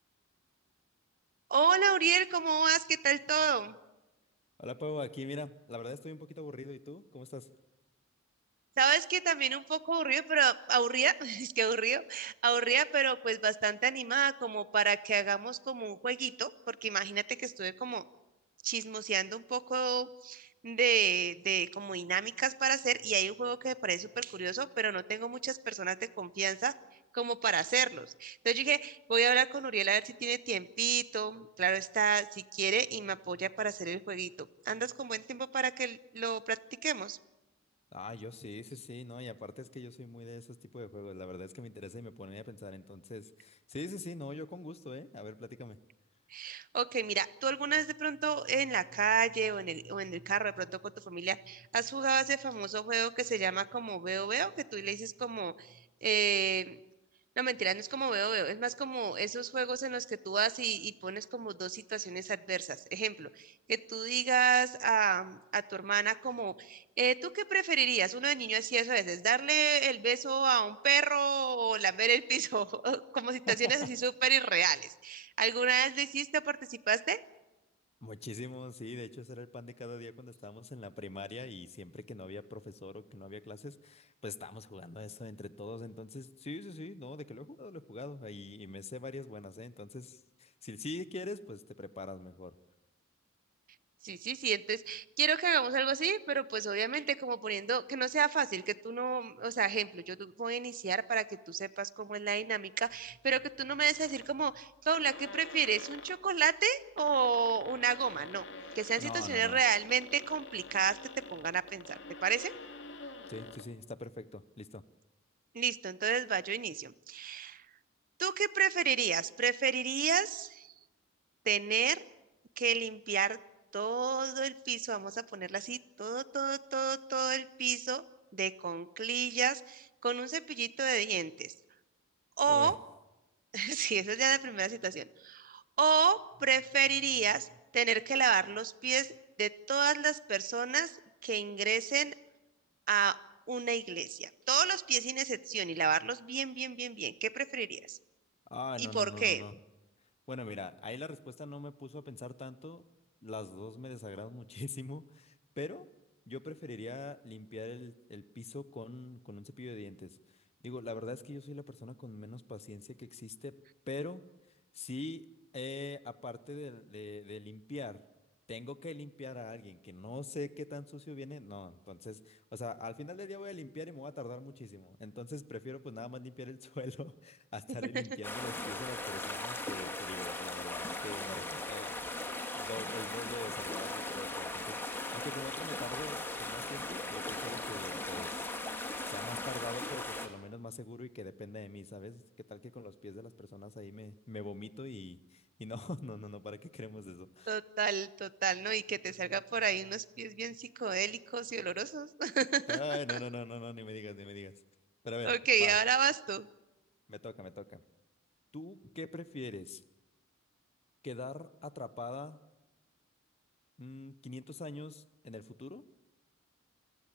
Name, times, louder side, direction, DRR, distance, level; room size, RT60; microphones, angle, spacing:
voice 1, 1.5-3.8 8.8-18.0 18.6-26.7 27.1-37.2 46.3-50.7 51.1-55.7 56.0-56.8 57.4-77.2 94.0-108.5 108.8-111.0 111.3-112.5 115.5-117.6 118.2-120.7 121.5-122.0 122.6-123.4 123.7-128.0 128.3-131.5 132.4-132.8 133.5-137.5 137.7-140.9 141.2-142.1 142.9-143.2 143.5-148.0 148.8-149.4 177.9-178.0 197.5-202.8 203.1-203.2 205.2-206.5, right 6 dB, 45° right, 18 dB, 0.7 m, -30 dB
voice 2, 4.6-7.5 37.9-45.8 73.5-73.6 73.8-73.9 78.0-92.6 109.0-109.6 113.3-114.8 132.5-132.7 148.5-149.6 150.3-152.9 153.2-155.9 156.3-160.2 160.6-163.5 163.9-164.2 164.7-165.2 165.5-168.0 168.5-181.9 182.5-188.5 189.1-192.2 192.5-197.6 202.7-204.5 205.0-205.3 205.6-205.8 207.1-207.8 208.5-209.8 211.0-212.4 213.8-215.8, left 2 dB, 30° left, 16 dB, 0.9 m, -43 dB
sound 1, 103.6-104.3 104.7-104.8 104.9-106.2 106.8-113.7, left 3 dB, 65° left, 2.4 m, -47 dB
sound 2, 178.2-190.3, left 2 dB, 10° left, 2.4 m, -38 dB
27.5 x 16.5 x 8.6 m, 1.0 s
head